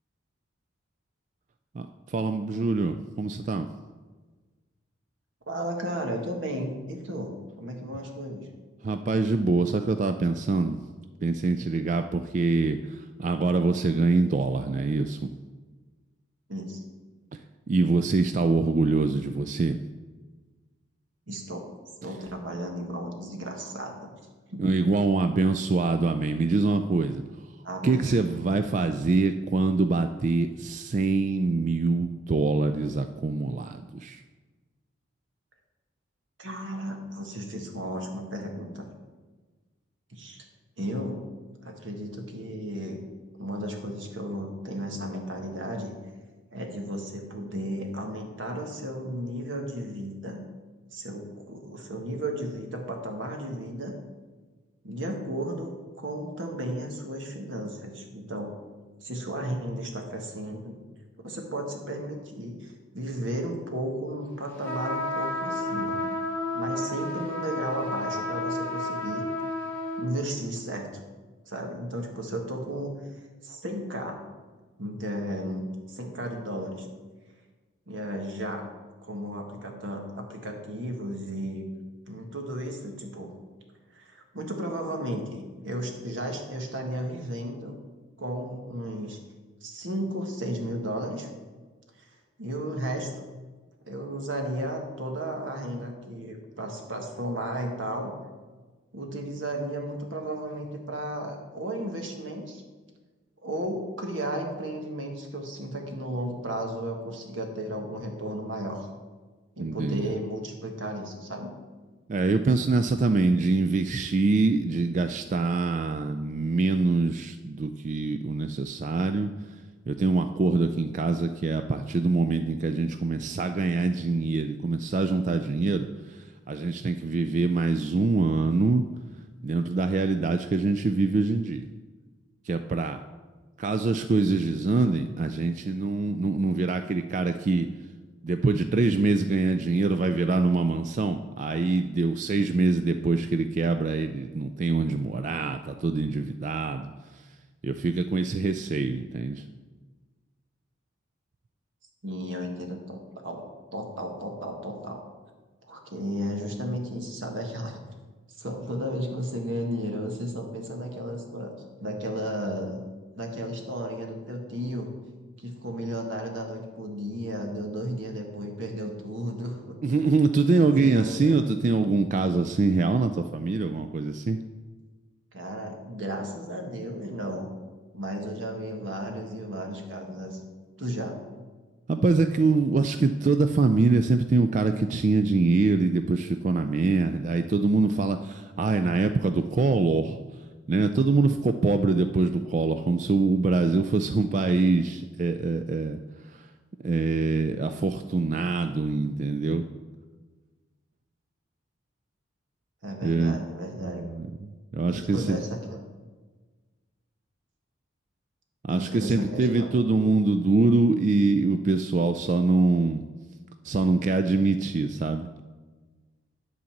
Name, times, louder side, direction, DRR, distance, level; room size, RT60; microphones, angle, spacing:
voice 1, 1.7-3.7 8.8-10.8 11.2-15.3 17.7-19.8 24.6-27.2 27.8-34.2 109.6-110.1 112.1-119.3 119.9-128.8 129.4-131.7 132.5-133.0 133.6-137.7 138.2-147.2 147.6-149.4 169.8-174.4 181.9-190.2 190.7-196.0 196.2-196.5 196.8-199.6 203.0-203.4 203.8-205.4 208.7-213.0 213.6-215.3, right 3 dB, 40° right, 9 dB, 0.3 m, -24 dB
voice 2, 5.5-7.3 7.6-8.5 16.5-16.8 21.3-21.6 22.0-24.1 24.5-24.6 27.6-28.1 36.4-38.9 40.1-40.4 40.8-41.2 41.6-43.0 43.4-45.9 46.5-50.4 50.9-53.9 54.8-55.7 56.0-58.5 59.0-60.8 61.2-66.0 66.5-69.3 70.0-70.9 71.5-72.9 73.4-74.2 74.8-76.9 77.9-78.6 79.0-81.6 82.1-83.3 83.9-87.7 88.2-89.2 89.6-91.3 92.4-93.2 93.8-98.1 98.9-102.6 103.4-108.9 109.6-111.5 152.0-153.4 153.7-155.0 155.6-157.8 158.4-161.5 161.8-162.8 163.2-164.9 165.4-169.8 170.4-171.4 175.3-177.5 177.9-180.4 180.8-181.1 202.8-204.0 204.9-205.8 208.7-209.8, right 1 dB, 85° right, 3 dB, 1.5 m, -34 dB
sound 1, 64.6-70.1, left 1 dB, 10° left, 1.5 m, -31 dB
10.5 x 4.1 x 7.2 m, 1.3 s
head